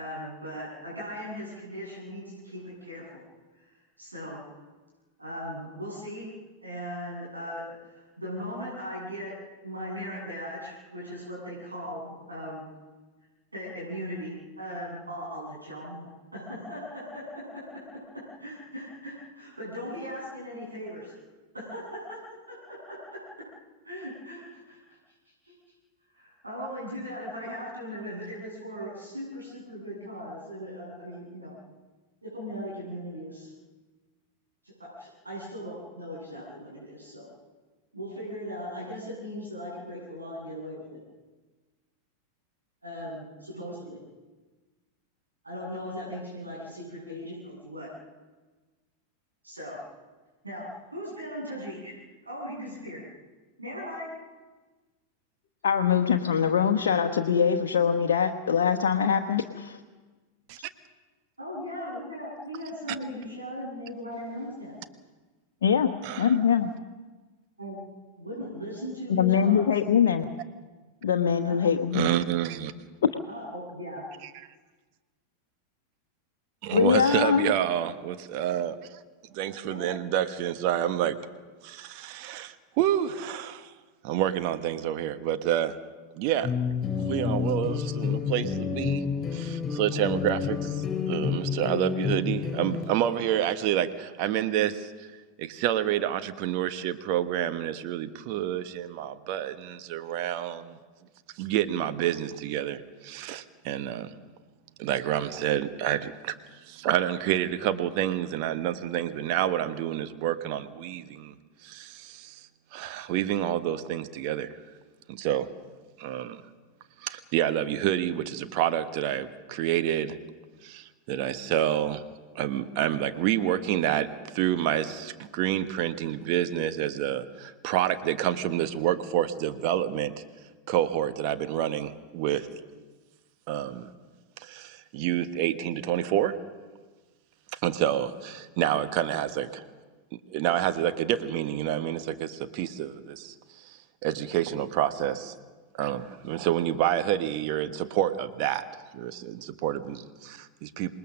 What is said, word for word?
Uh, but a guy in his condition needs to keep it careful. So um, we'll see. And uh, the moment I get my merit badge, which is what they call um, immunity, uh, I'll, I'll let y'all know. But don't be asking any favors. I'll only do that if I have to, if it's for a super, super good cause. And, uh, I mean, you know, diplomatic immunity is, I still don't know exactly what it is, so we'll figure it out. I guess it means that I can break the law and get away with it. Um, supposedly. I don't know if that makes me like a secret agent or what. So, now, who's been in Tajik? Oh, he disappeared. Never mind. I removed him from the room. Shout out to B A for showing me that the last time it happened. Oh, yeah, we had somebody who showed up and they brought our notes down. Yeah, yeah. I wouldn't listen to the men who hate women. The men who hate women. Oh, yeah. What's up, y'all? What's up? Thanks for the introduction. Sorry, I'm like, woo. I'm working on things over here, but uh, yeah, Leon Willis in the place to be. Sledgehammer Graphics, uh, Mister I Love You Hoodie. I'm I'm over here actually like I'm in this accelerated entrepreneurship program, and it's really pushing my buttons around getting my business together. And uh, like Raman said, I I done created a couple of things and I've done some things, but now what I'm doing is working on weaving. weaving all those things together. And so, um, the I Love You hoodie, which is a product that I created, that I sell, I'm, I'm like reworking that through my screen printing business as a product that comes from this workforce development cohort that I've been running with um, youth eighteen to twenty-four. And so now it kind of has like, now it has like a different meaning, you know what I mean? It's like it's a piece of this educational process. Um, and so when you buy a hoodie, you're in support of that. You're in support of these, these people.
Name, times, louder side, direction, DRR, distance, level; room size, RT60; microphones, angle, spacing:
voice 1, 0.0-3.2 3.5-4.4 5.2-6.3 6.6-9.4 9.6-12.6 13.5-16.1 16.3-21.1 21.5-22.2 22.5-23.5 23.8-25.0 25.4-25.5 26.1-31.5 32.2-33.5 34.6-37.3 37.9-41.0 42.8-44.0 45.4-47.9 49.4-49.8 50.4-52.0 52.2-53.0 53.6-54.1 61.4-64.8 67.6-67.8 68.2-69.6 71.4-71.5 73.3-74.0 79.6-79.9, equal, 80° right, -5 dB, 8.0 m, -38 dB
voice 2, 55.6-59.8 65.6-66.7 69.1-70.3 71.0-72.1 73.0-73.2 76.7-77.5, left 7 dB, 60° left, 4 dB, 1.1 m, -23 dB
voice 3, 66.0-66.3 71.9-72.7 76.6-79.0 79.3-81.2 81.6-83.7 84.0-85.8 86.1-86.5 87.0-95.1 95.4-100.8 101.4-104.1 104.8-106.3 106.7-111.3 111.6-112.5 112.7-114.6 115.1-115.5 116.0-116.4 117.0-120.2 120.6-122.0 122.3-124.1 124.3-130.2 130.7-132.5 133.5-133.9 134.4-136.4 137.5-139.7 140.3-145.3 145.8-148.6 148.9-150.9, right 11 dB, 45° right, 10 dB, 1.2 m, -28 dB
sound 1, 86.4-92.8, left 6 dB, 25° left, 6.4 m, -29 dB
27.0 x 20.0 x 6.5 m, 1.3 s
figure-of-eight pair, 90°, 0 cm